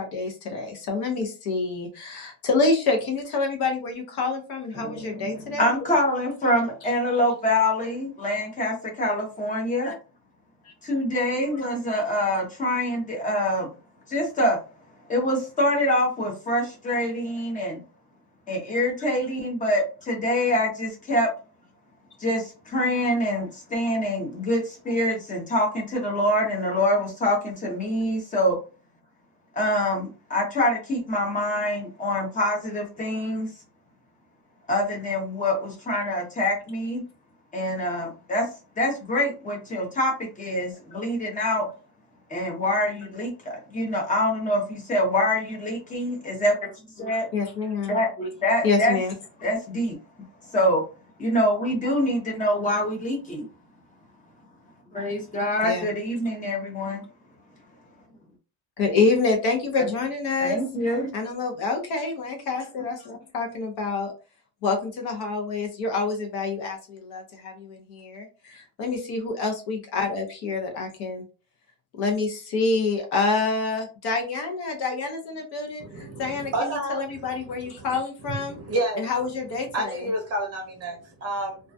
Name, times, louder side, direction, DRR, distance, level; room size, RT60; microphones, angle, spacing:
voice 1, 0.0-5.7 10.7-10.8 47.3-48.0 48.6-49.1 55.6-55.9 58.8-60.6 60.9-64.1 64.6-71.2 72.0-78.6 78.9-80.1, left 3 dB, 60° left, 3 dB, 0.7 m, -27 dB
voice 2, 4.7-9.9 10.8-13.7 14.1-14.6 15.1-17.8 18.5-21.3 22.2-28.6 29.6-33.5 34.7-37.0 37.5-38.5 38.8-41.7 42.3-46.7 47.0-47.3 47.9-49.0 49.4-50.0 50.5-50.8 51.2-53.5 54.9-57.0 59.8-59.9 60.4-61.1, left 1 dB, 20° left, -1 dB, 0.6 m, -25 dB
voice 3, 75.8-79.0 79.7-81.6, right 1 dB, 35° right, 2 dB, 0.6 m, -30 dB
2.3 x 2.2 x 2.5 m, 0.34 s
cardioid pair, 175°, 45 cm